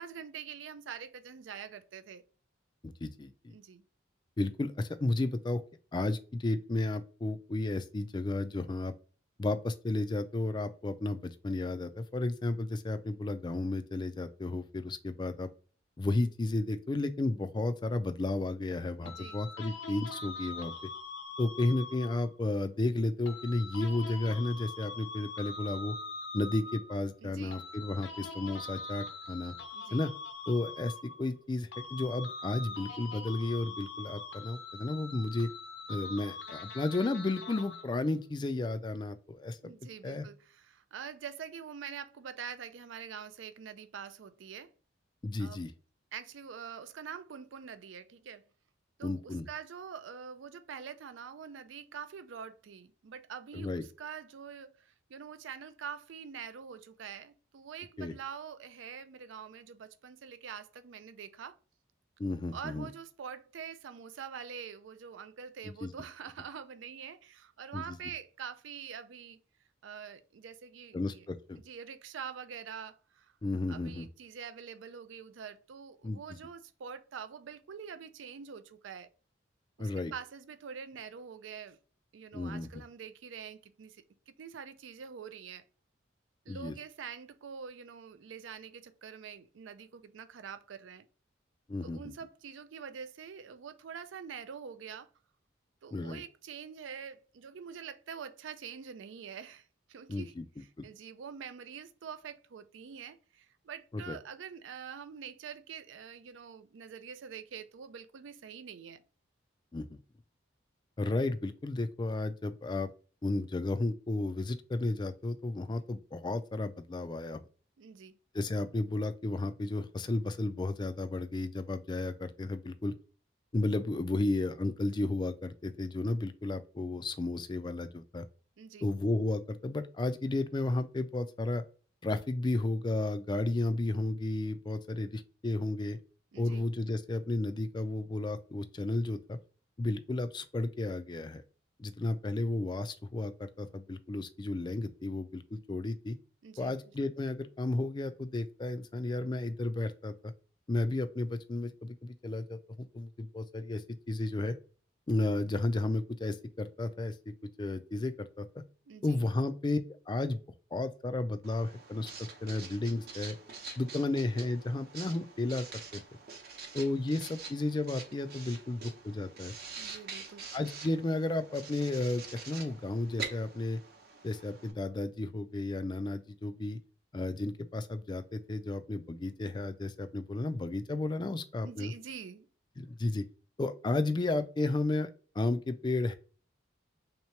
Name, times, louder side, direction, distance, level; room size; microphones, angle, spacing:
voice 1, 0.0-2.2 3.5-3.8 19.0-19.4 27.2-27.6 29.7-30.0 39.6-44.7 45.4-45.6 46.1-48.5 49.0-61.6 62.5-69.4 69.8-71.3 71.6-73.3 73.7-79.1 79.8-81.8 82.1-85.6 86.5-91.1 91.8-95.1 95.8-100.3 100.6-109.0 117.8-118.1 128.6-128.9 136.3-136.7 146.4-146.7 158.9-159.2 169.8-170.5 181.6-182.5, right 7 dB, 80° right, 0.4 m, -45 dB
voice 2, 2.8-3.5 4.4-5.6 5.9-8.9 9.4-15.5 16.0-20.7 21.4-26.0 26.3-29.5 29.9-30.1 30.5-35.5 35.9-39.6 40.0-40.3 45.2-45.7 49.0-49.5 53.5-53.8 58.0-58.1 62.2-62.9 65.6-65.9 67.7-68.0 70.9-71.6 73.4-74.1 76.0-76.2 79.8-80.1 82.3-82.7 86.5-86.7 91.7-92.1 95.9-96.2 100.1-100.4 100.8-100.9 103.9-104.2 109.7-110.0 111.0-112.9 113.2-117.4 118.3-122.9 123.5-128.2 128.8-131.6 132.0-136.0 136.4-139.4 139.8-141.4 141.8-146.2 146.6-150.3 150.7-154.6 155.1-158.5 159.0-160.4 160.7-162.1 162.4-163.4 163.8-166.0 166.7-169.5 170.5-173.8 174.2-176.8 177.1-181.9 182.8-183.2 183.6-185.1 185.4-186.1, left 2 dB, 25° left, 0.3 m, -33 dB
sound 1, 19.1-22.4 23.3-27.1 27.5-31.4 31.7-38.1, left 4 dB, 70° left, 0.7 m, -43 dB
Writing, 161.4-174.7, right 5 dB, 50° right, 0.8 m, -46 dB
3.6 x 2.9 x 3.1 m
head